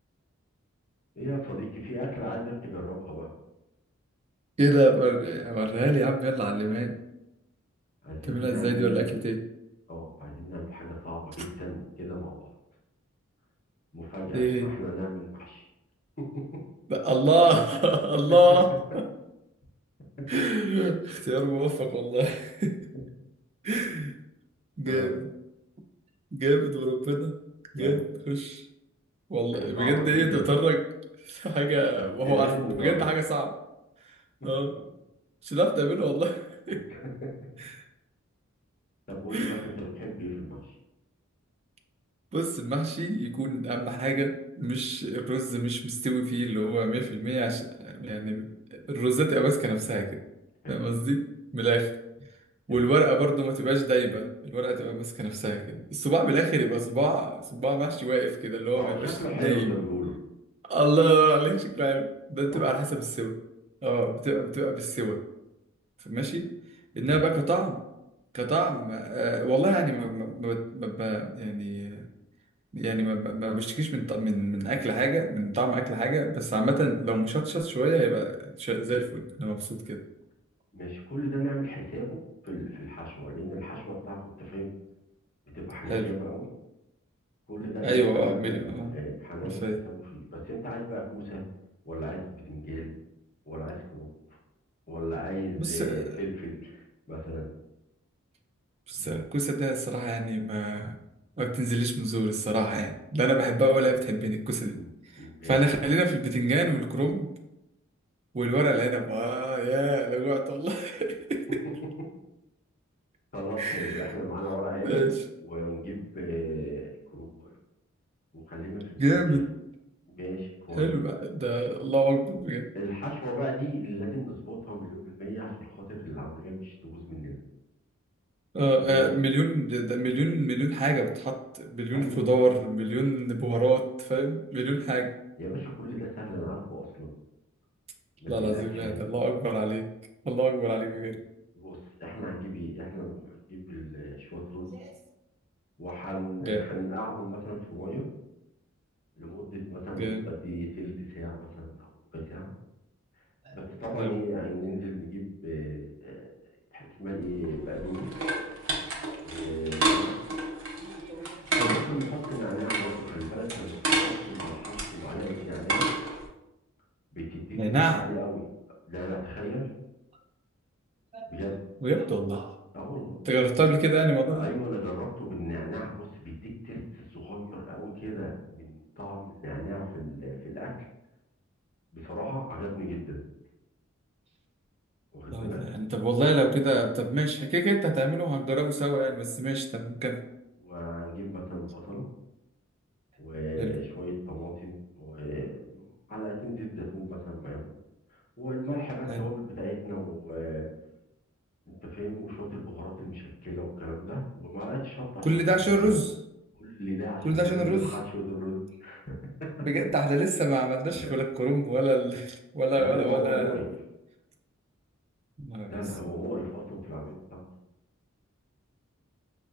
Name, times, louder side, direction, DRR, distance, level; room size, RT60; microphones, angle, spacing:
voice 1, 1.2-3.3 8.0-9.1 9.9-12.5 13.9-15.7 16.2-16.4 24.8-25.1 27.7-27.9 29.5-30.5 31.7-33.1 36.7-37.3 39.1-40.7 50.6-50.8 52.7-52.9 58.7-60.1 62.5-62.7 67.0-67.2 80.7-84.7 85.5-86.5 87.5-91.4 91.8-92.9 93.5-94.2 94.9-97.5 104.7-104.9 105.2-105.5 111.6-111.7 113.3-115.1 115.4-117.6 118.3-119.4 120.1-121.0 122.7-127.4 128.9-129.2 131.9-132.4 135.4-137.1 138.2-139.0 141.6-144.7 145.8-148.0 149.2-152.5 153.5-156.3 156.7-158.1 159.2-160.1 161.6-165.9 167.1-168.5 168.9-169.7 171.3-171.6 172.7-173.2 174.3-180.7 181.9-183.2 185.1-185.6 190.6-192.0 193.2-197.7 198.1-200.7 201.7-205.3 205.6-205.9 206.6-209.7 210.9-211.1 212.7-213.6 215.7-217.4, equal, 40° left, -2 dB, 0.9 m, -36 dB
voice 2, 4.6-6.9 8.3-9.4 14.3-14.7 16.9-19.0 20.3-22.7 23.6-24.1 24.8-25.2 26.3-27.3 27.7-28.6 29.3-30.8 31.3-32.5 32.8-33.5 34.4-34.7 35.4-36.8 37.7-37.8 39.3-39.6 42.3-50.1 50.7-51.2 51.5-51.9 52.7-59.7 60.7-63.3 63.8-65.2 66.1-66.4 66.9-67.8 68.3-72.0 72.7-80.0 85.9-86.1 87.8-89.0 89.6-89.8 95.6-96.0 98.9-101.0 101.4-104.8 105.1-107.3 108.3-111.4 113.6-114.1 114.8-115.1 119.0-119.4 120.8-122.7 128.5-135.1 138.3-139.9 140.3-141.2 144.7-144.8 146.4-146.7 150.0-150.2 153.5-153.6 153.9-154.1 160.8-161.7 167.6-168.0 171.1-171.3 171.8-172.5 173.3-174.5 185.3-190.2 193.6-193.7 199.1-199.2 205.2-206.1 207.2-207.9 209.6-213.8 215.4-215.7 216.0-216.1, right 2 dB, 30° right, 4 dB, 0.4 m, -26 dB
sound 1, 157.3-166.3, right 2 dB, 65° right, 0.7 m, -31 dB
5.3 x 2.3 x 2.4 m, 0.89 s
head